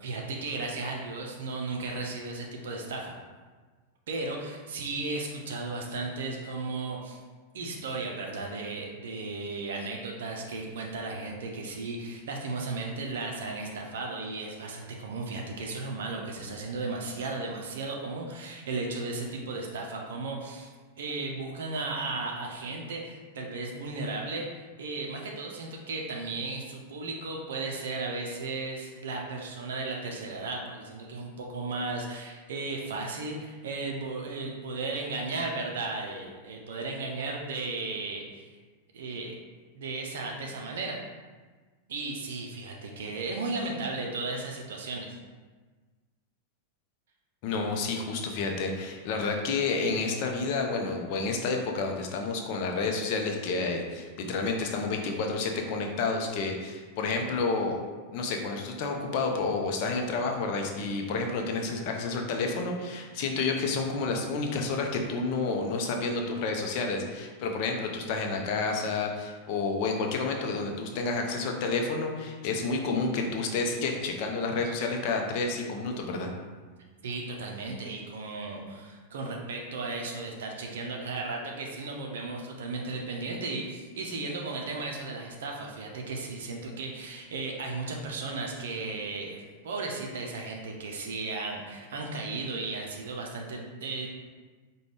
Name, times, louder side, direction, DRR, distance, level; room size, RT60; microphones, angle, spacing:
voice 1, 0.0-3.1 4.1-7.2 7.5-20.7 21.0-38.5 38.9-39.4 39.7-41.0 41.9-45.2 77.0-94.1, right 3 dB, 60° right, 0 dB, 0.5 m, -35 dB
voice 2, 47.4-57.8 58.1-76.3, left 3 dB, 45° left, 2 dB, 0.6 m, -30 dB
4.9 x 2.2 x 3.2 m, 1.4 s
figure-of-eight pair, 90°, 0 cm